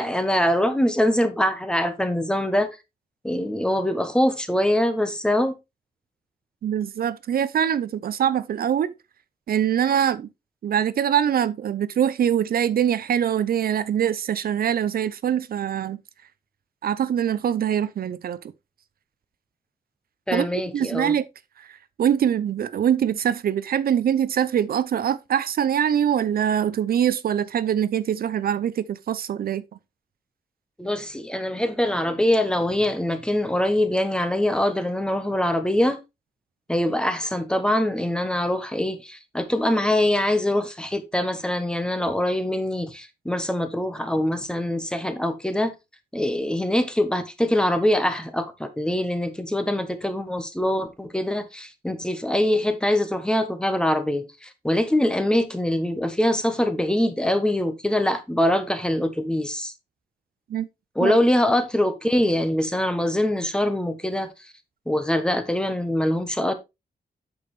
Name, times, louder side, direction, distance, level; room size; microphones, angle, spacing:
voice 1, 0.0-2.8 3.2-5.5 20.3-21.2 30.8-36.0 36.7-45.7 46.1-59.7 60.9-64.5 64.9-66.5, left 1 dB, 5° left, 1.0 m, -23 dB
voice 2, 6.6-8.9 9.5-10.3 10.6-16.0 16.8-18.4 20.3-20.5 20.7-21.3 21.6-21.7 22.0-29.6 60.5-60.7 61.0-61.1, right 9 dB, 70° right, 0.5 m, -23 dB
8.4 x 6.3 x 3.3 m
wide cardioid pair, 175°, 16 cm